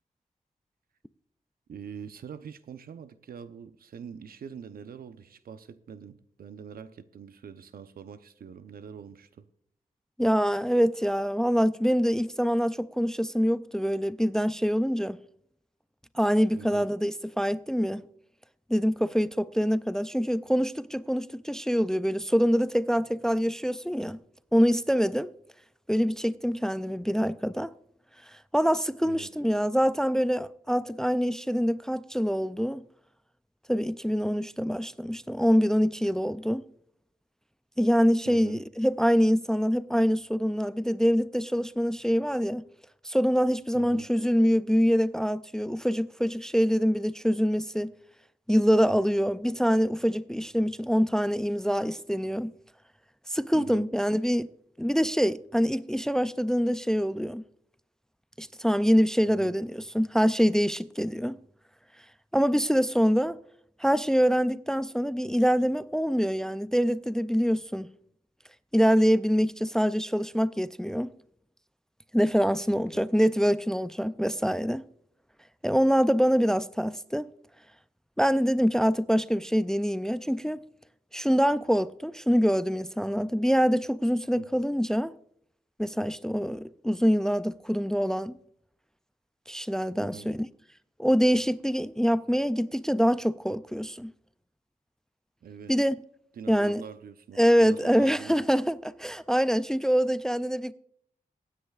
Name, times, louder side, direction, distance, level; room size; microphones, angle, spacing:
voice 1, 1.7-9.5 16.5-16.9 29.0-29.3 38.2-38.6 43.7-44.1 53.5-53.9 59.3-59.5 72.7-73.0 84.4-84.6 90.0-90.3 95.4-95.8 96.3-98.4, right 7 dB, 90° right, 0.7 m, -44 dB
voice 2, 10.2-15.2 16.1-18.0 18.7-24.2 24.5-25.3 25.9-27.7 28.3-32.8 33.7-36.6 37.8-42.6 43.0-47.9 48.5-52.5 53.3-54.5 54.8-57.4 58.4-61.4 62.3-63.4 63.8-67.9 68.7-71.1 72.1-74.8 75.6-77.3 78.2-80.6 81.1-85.1 85.8-88.4 89.5-90.5 91.0-94.1 95.7-95.9 96.5-96.8 97.4-100.7, equal, 5° left, 0.3 m, -25 dB
23.0 x 10.0 x 2.4 m
wide cardioid pair, 135°, 15 cm